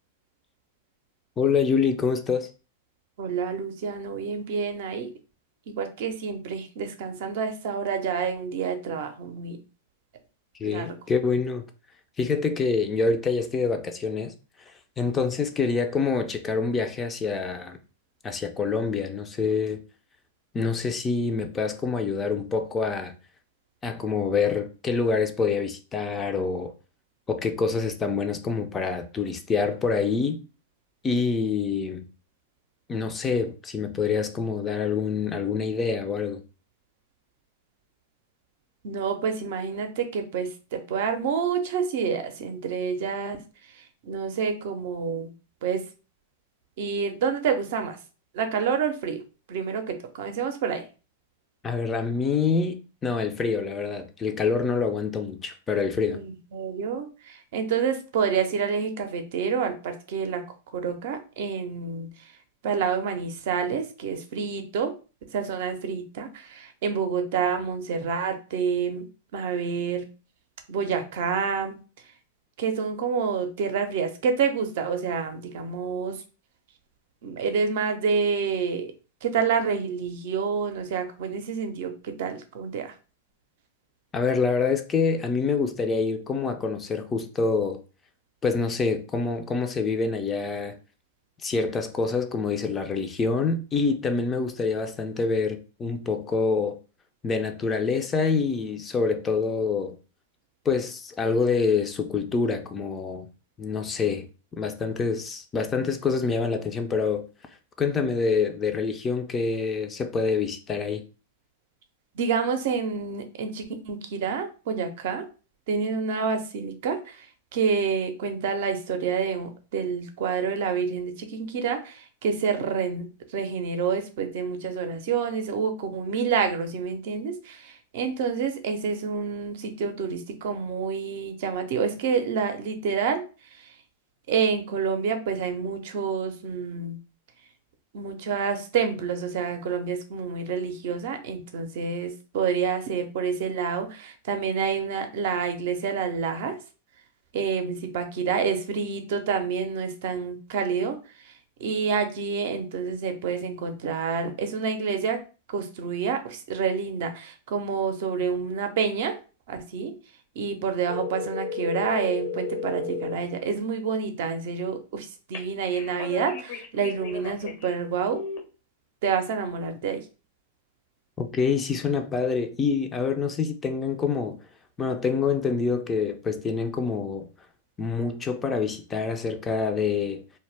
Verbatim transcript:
Hola Yuli, ¿cómo estás? Hola Luciano, bien, bien, ahí, igual que siempre, descansando a esta hora ya en un día de trabajo muy Qué, largo. qué bueno. Fíjate que yo ahorita ya estoy de vacaciones, entonces quería como checar un viaje hacia, hacia Colombia. No sé, no sé si me puedas como ayudar un poco a, a como ver qué lugares podía visitar o, o qué cosas están buenas como para turistear por ahí. Y no sé si me podrías como dar algún, alguna idea o algo. No, pues imagínate que pues te puedo dar muchas ideas, entre ellas, no sé, como pues ir, ¿dónde te gusta más? ¿La calor o el frío? Primero que todo, comencemos por ahí. A ver, a mí, no, el frío, la verdad. El calor no lo aguanto mucho, pero el frío. ¿En serio? Entonces podrías ir al eje cafetero, al Parque de la Cocoroca, en para el lado de Manizales, que es frito, esa zona es frita. En Bogotá, Monserrate, a ver, Boyacá, que son como tierras frías. ¿Qué te gusta? O sea, digamos, eres más de, ¿qué tal la religión? O sea, como en ese sentido, ¿qué tal? ¿Cómo te va? A ver, la verdad es que a mí me gustaría ir como a conocer justo, pues no sé, cómo, cómo se viven allá ciertas cosas, como dice la religión, y también me gustaría bastante ver un poco de naturaleza y sobre todo, pues algo de su cultura, como, no sé, bastantes, bastantes cosas me llaman la atención, pero cuéntame de, de religión que se puede visitar ahí. Digamos en, en Chiquinquirá, Boyacá, tienen una basílica que cuenta la historia de un- del cuadro de la Virgen de Chiquinquirá que se re- regeneró después de muchas oraciones, hubo como un milagro, ¿sí me entiendes? Entonces ese es un sitio turístico muy llamativo. Es que la literal en Colombia pues hay muchos, mm, muchos templos, o sea, Colombia es como muy religiosa, entonces podría ser por ese lado. También hay una, la iglesia de las Lajas, en Zipaquirá, es frío también, no es tan cálido, y allí entonces se puedes encontrar, es una iglesia construida, uy, re linda, como sobre una peña, así. Y por debajo pasa una quebrada, hay un puente para llegar a ella. Es muy bonita, en serio, uy, es divina. Y en Navidad la iluminan súper guau. Te vas a enamorar de ahí. Ok, sí suena padre. Y a ver, no sé si tengan como, bueno, tengo entendido que pues tienen como mucho para visitar acerca de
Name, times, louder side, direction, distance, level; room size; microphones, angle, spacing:
voice 1, 1.4-2.5 10.6-11.6 12.2-14.3 15.0-17.8 18.2-19.8 20.5-23.1 23.8-26.7 27.3-30.4 31.0-32.1 32.9-36.4 51.6-56.2 84.1-87.8 88.4-90.8 91.4-96.8 97.2-100.0 100.7-103.3 103.6-104.3 104.6-107.2 107.8-111.0 171.2-174.4 174.8-177.3 177.8-180.2, left 5 dB, 20° left, 0.3 m, -26 dB
voice 2, 3.2-5.1 5.7-9.6 10.6-10.9 38.8-43.4 44.0-45.3 45.6-45.8 46.8-48.0 48.3-49.2 49.5-50.8 56.1-60.4 60.7-62.1 62.6-64.9 65.3-69.0 69.3-70.1 70.7-71.8 72.6-76.2 77.2-78.9 79.2-82.9 112.1-115.3 115.7-117.3 117.5-123.1 123.3-133.2 134.3-137.0 137.9-146.5 147.3-151.0 151.2-151.3 151.6-155.2 155.5-159.1 159.5-159.9 160.4-168.2 169.0-170.0, right 6 dB, 65° right, 0.5 m, -28 dB
sound 1, 160.9-163.1 165.3-167.7 168.1-168.4, left 6 dB, 65° left, 0.6 m, -34 dB
2.1 x 2.0 x 3.2 m
hypercardioid pair, 105°, 0 cm